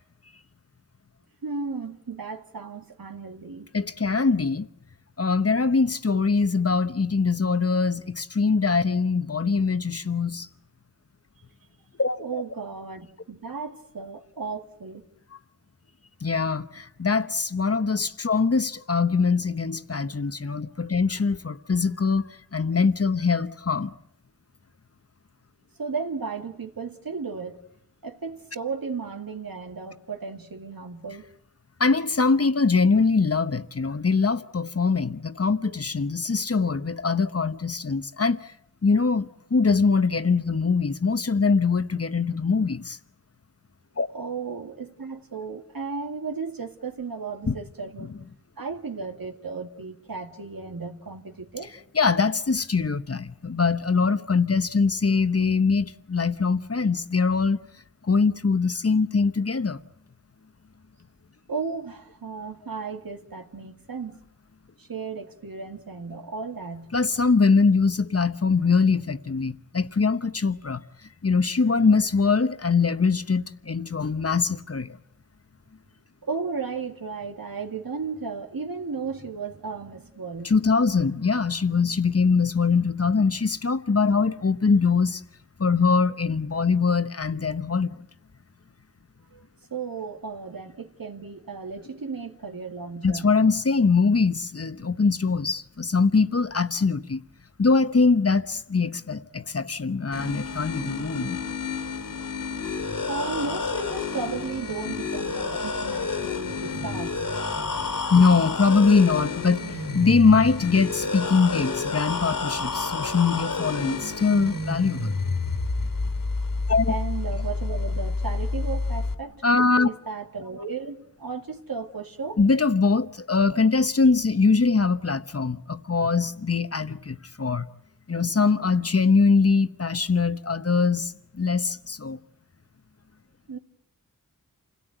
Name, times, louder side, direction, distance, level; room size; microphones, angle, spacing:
voice 1, 1.4-3.7 12.2-15.0 25.8-27.6 28.0-31.2 44.1-48.1 48.6-51.7 61.5-64.2 64.8-66.9 76.2-80.5 89.3-89.5 89.7-93.3 101.4-101.5 102.3-108.1 116.9-119.5 119.9-122.4 133.5-133.6, right 4 dB, 85° right, 2.1 m, -34 dB
voice 2, 3.7-4.7 5.2-10.5 12.0-12.2 16.2-23.9 31.8-38.5 38.8-43.0 44.0-44.1 47.4-47.6 48.0-48.1 51.9-57.6 58.0-59.8 66.9-70.8 71.2-75.0 80.4-85.2 85.6-87.9 93.0-97.2 97.6-101.4 107.6-107.7 108.1-115.2 116.7-116.9 119.4-119.9 122.4-127.7 128.1-132.2, left 4 dB, 45° left, 1.0 m, -22 dB
sound 1, 100.1-119.1, left 4 dB, 80° left, 2.5 m, -29 dB
28.0 x 17.5 x 9.1 m
wide cardioid pair, 70°, 34 cm